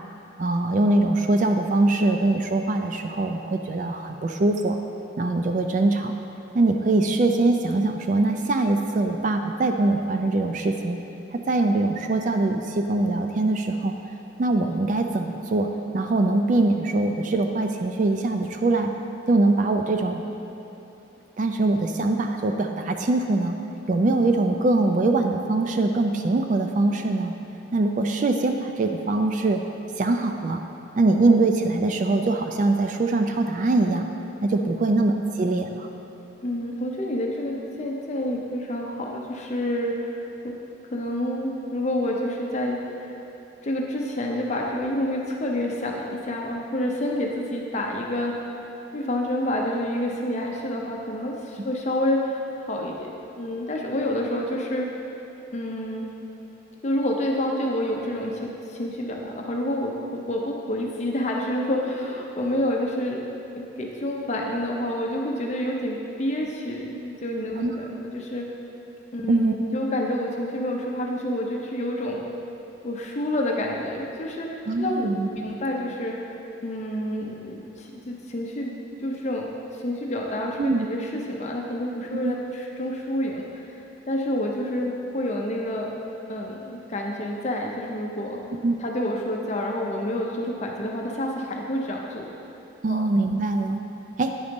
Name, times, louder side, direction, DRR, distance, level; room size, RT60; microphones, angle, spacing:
voice 1, 0.4-4.8 5.2-6.1 6.5-11.0 11.3-13.9 14.4-15.7 15.9-18.9 19.3-20.2 21.4-23.6 23.9-27.4 27.7-29.6 30.0-30.6 31.0-34.1 34.4-35.9 67.6-67.7 69.3-69.6 74.7-75.3 80.6-80.9 82.2-82.4 88.6-88.7 92.8-93.8 94.2-94.3, right 2 dB, 40° right, 5 dB, 0.3 m, -22 dB
voice 2, 36.4-40.5 40.8-43.1 43.6-48.3 48.9-54.9 55.5-56.1 56.8-63.2 63.5-68.5 69.1-72.2 72.8-76.2 76.6-78.7 79.0-79.5 79.7-83.8 84.1-85.9 86.3-88.4 88.8-92.3 92.9-93.1, left 1 dB, 35° left, -1 dB, 0.6 m, -28 dB
9.4 x 4.0 x 5.2 m, 2.9 s
head